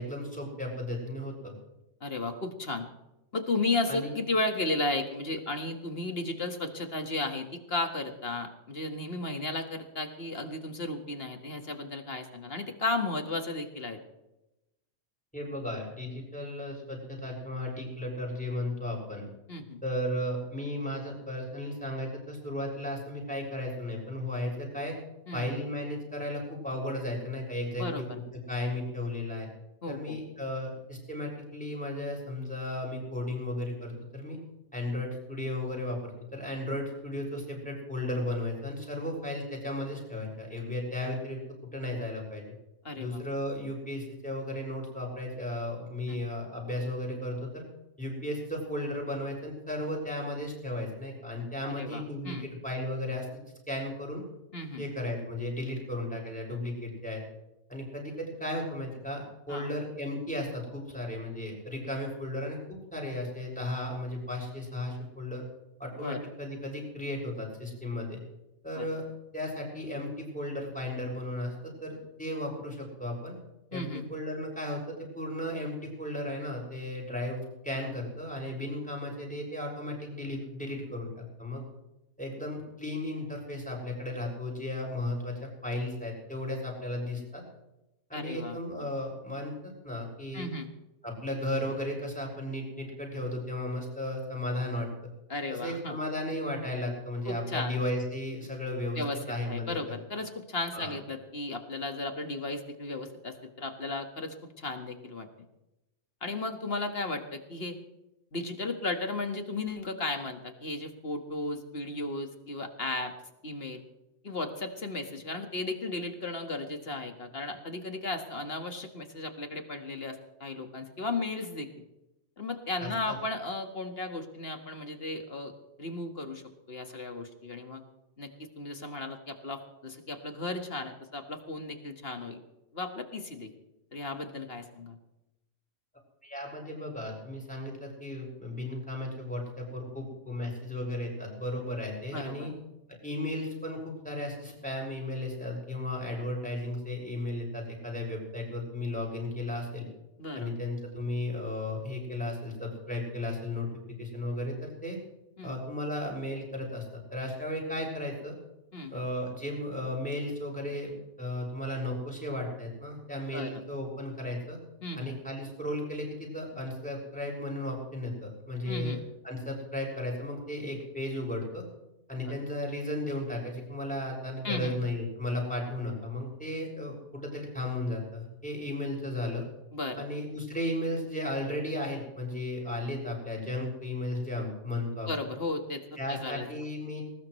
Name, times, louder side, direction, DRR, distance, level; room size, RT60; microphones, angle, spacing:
voice 1, 0.0-1.5 3.9-4.1 15.3-19.3 19.8-24.9 25.3-28.2 28.5-29.5 29.9-34.4 34.7-41.4 41.7-42.4 43.0-47.6 48.0-53.4 53.7-54.2 54.8-57.2 57.7-65.5 65.8-68.2 68.6-69.0 69.3-73.3 73.7-81.6 82.2-87.4 88.1-90.5 91.0-94.9 95.5-99.9 100.7-100.9 122.8-123.2 136.2-142.5 143.0-149.9 150.3-153.7 154.0-155.0 155.4-156.8 157.1-158.3 158.9-164.6 165.0-169.0 169.2-171.6 172.1-179.5 180.0-185.1 186.0-187.0, left 1 dB, 5° left, -2 dB, 6.5 m, -35 dB
voice 2, 2.0-2.9 3.3-14.0 19.5-19.8 25.3-25.6 27.8-28.2 29.8-30.2 42.8-43.2 46.1-46.2 51.6-52.5 54.5-54.8 59.5-59.7 66.0-66.2 68.7-68.9 73.7-74.0 88.1-88.6 90.3-90.7 95.3-96.0 97.3-97.8 99.0-105.3 106.2-107.8 108.3-113.1 113.4-113.8 114.2-121.8 122.4-125.5 125.8-127.8 128.2-132.4 132.7-133.5 133.9-135.0 142.1-142.5 150.2-150.5 155.4-155.6 158.7-159.0 163.3-163.6 164.8-165.1 168.7-169.0 172.3-172.4 174.4-174.8 179.7-180.0 185.1-186.5, left 2 dB, 45° left, 5 dB, 2.0 m, -35 dB
20.5 x 20.0 x 3.3 m, 0.92 s
omnidirectional pair, 1.5 m